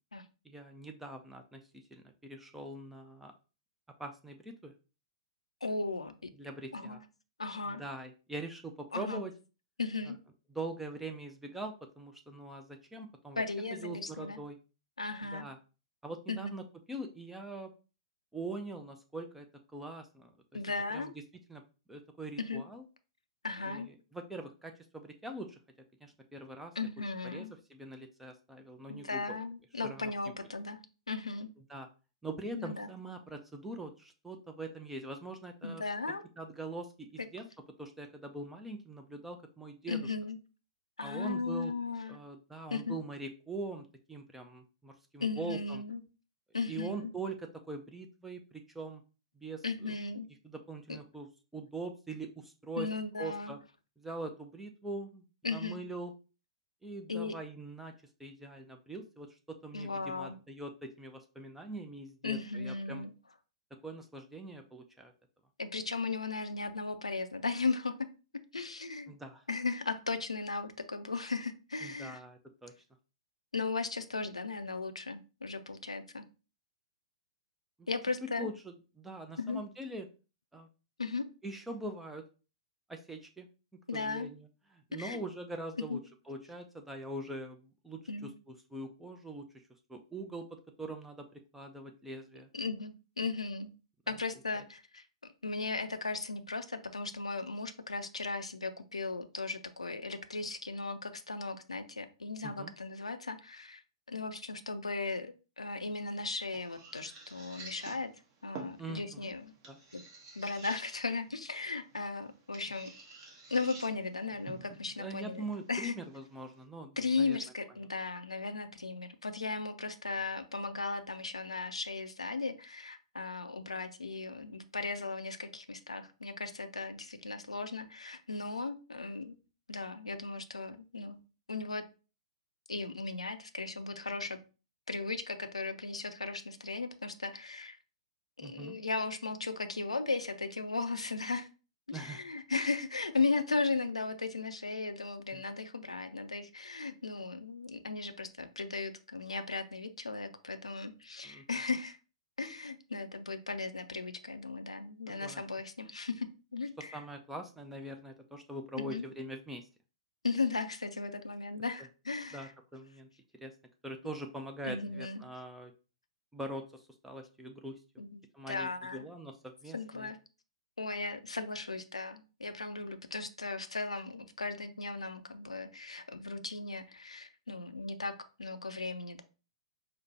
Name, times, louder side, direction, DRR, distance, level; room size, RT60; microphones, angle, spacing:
voice 1, 0.4-3.3 4.0-4.7 6.4-7.0 7.7-9.3 10.1-10.2 10.5-13.4 13.7-14.6 15.2-15.6 16.0-16.6 16.9-17.7 18.3-19.5 19.7-20.6 20.9-21.1 21.5-21.6 21.9-22.8 23.6-25.6 26.0-26.7 27.3-29.4 29.8-30.1 31.7-31.9 32.2-35.9 36.4-37.4 37.8-40.0 41.0-41.7 42.1-45.8 46.6-49.0 49.4-50.0 50.4-52.9 53.2-53.6 54.0-55.2 55.5-56.1 56.8-57.9 58.2-59.4 59.6-63.0 63.8-65.1 69.1-69.4 71.8-72.7 77.8-77.9 78.4-80.1 80.5-80.7 81.4-82.2 82.9-83.5 83.9-84.5 84.7-86.0 86.3-88.3 88.7-89.6 89.9-90.5 90.8-91.3 91.5-92.5 102.4-102.7 108.8-109.3 109.7-109.8 115.0-117.4 138.4-138.8 141.9-142.2 145.3-145.4 151.2-151.4 155.1-155.4 156.8-159.7 162.3-163.1 163.4-163.5 163.8-165.7 166.3-167.8 168.3-170.1, right 2 dB, 5° right, 4 dB, 0.4 m, -43 dB
voice 2, 5.6-6.3 6.7-7.0 7.4-7.8 8.9-9.2 9.8-10.2 13.4-14.4 15.0-15.5 16.3-16.5 20.5-21.1 22.4-22.6 23.4-23.9 26.8-27.5 28.9-30.8 31.1-31.5 32.5-32.9 35.6-36.2 39.9-40.4 41.0-42.2 42.7-43.0 45.2-46.0 46.5-47.1 49.6-50.3 50.9-51.0 52.8-53.5 55.4-55.8 57.1-57.3 59.7-60.3 62.2-63.1 65.6-68.1 68.5-69.1 69.5-72.2 73.5-76.2 77.9-78.5 79.4-79.6 81.0-81.3 83.9-84.3 84.9-85.2 85.9-86.0 88.1-88.4 92.5-93.7 94.1-95.0 95.4-103.8 104.1-108.1 108.4-109.5 109.9-110.0 110.4-112.9 113.5-115.9 117.0-129.4 129.7-131.2 131.5-131.9 132.7-134.4 134.9-137.8 138.4-141.5 141.9-152.0 152.4-157.0 158.8-159.1 160.2-162.5 164.0-164.1 164.6-165.3 168.0-168.2 168.5-169.1 169.7-170.2 170.8-178.1 178.4-179.2, left 3 dB, 80° left, 10 dB, 0.4 m, -36 dB
sound 1, 105.7-116.6, right 3 dB, 30° right, 1.2 m, -52 dB
4.9 x 2.1 x 2.8 m, 0.33 s
figure-of-eight pair, 110°, 3 cm